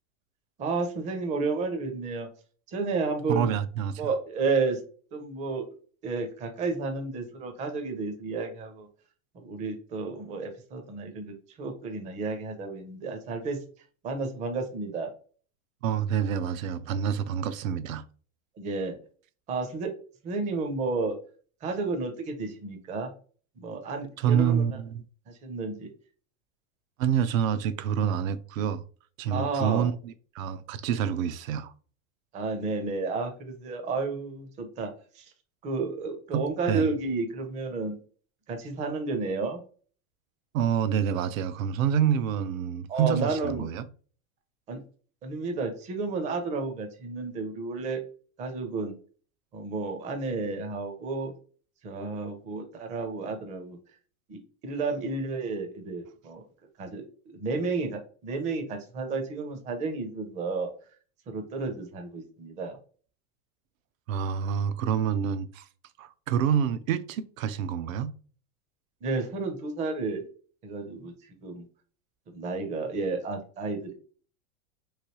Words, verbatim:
아, 선생님 오래간만에 뵙네요. 전에 어, 네, 한번 안녕하세요. 뭐, 예, 좀 뭐, 예, 가까이 사는데 서로 가족에 대해서 이야기하고 우리 또 뭐 에피소드나 이런 거 추억거리나 이야기하자고 했는데 아, 잘 뵙, 만나서 반갑습니다. 어, 네네, 맞아요. 만나서 반갑습니다. 예. 아, 선생, 선생님은 뭐 가족은 어떻게 되십니까? 뭐, 안, 결혼은 하- 저는, 하셨는지. 아니요, 저는 아직 결혼 안 했고요. 지금 아, 부모님이랑 같이 살고 있어요. 아, 네네. 아, 그러세요. 아유, 좋다. 그, 그 온 네, 가족이 그러면은 같이 사는 거네요. 어, 네네, 맞아요. 그럼 선생님은 혼자 어, 사시는 나는, 거예요? 아니, 아닙니다. 지금은 아들하고 같이 있는데, 우리 원래 가족은, 어, 뭐, 아내하고, 저하고, 딸하고, 아들하고, 이- 일남 일녀의, 이제, 뭐, 가족, 네 명이, 가- 네 명이 같이 살다가 지금은 사정이 있어서 서로 떨어져 살고 있습니다. 아, 그러면은 결혼은 일찍 하신 건가요? 네, 서른두 살에 해가지고 지금 좀 나이가, 예, 아, 아이들이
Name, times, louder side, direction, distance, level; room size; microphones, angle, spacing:
voice 1, 0.6-2.3 2.7-3.5 4.0-4.8 5.1-5.7 6.0-8.9 9.3-13.6 14.0-15.1 18.6-19.0 19.5-19.9 20.2-21.2 21.6-23.1 23.6-24.8 25.3-25.9 29.3-29.9 32.3-35.3 35.6-38.0 38.5-39.6 42.9-43.7 44.7-44.8 45.2-48.0 48.4-48.9 49.5-51.3 51.8-53.8 54.3-56.4 56.8-57.0 57.3-60.7 61.3-62.8 69.0-70.2 70.6-71.7 72.3-73.9, right 3 dB, 20° right, 0.4 m, -31 dB
voice 2, 3.3-4.0 15.8-18.1 24.2-25.0 27.0-28.8 29.2-31.7 36.3-36.8 40.5-43.9 64.1-65.7 66.0-68.1, right 8 dB, 80° right, 0.5 m, -27 dB
3.2 x 2.7 x 2.8 m
supercardioid pair, 140°, 40 cm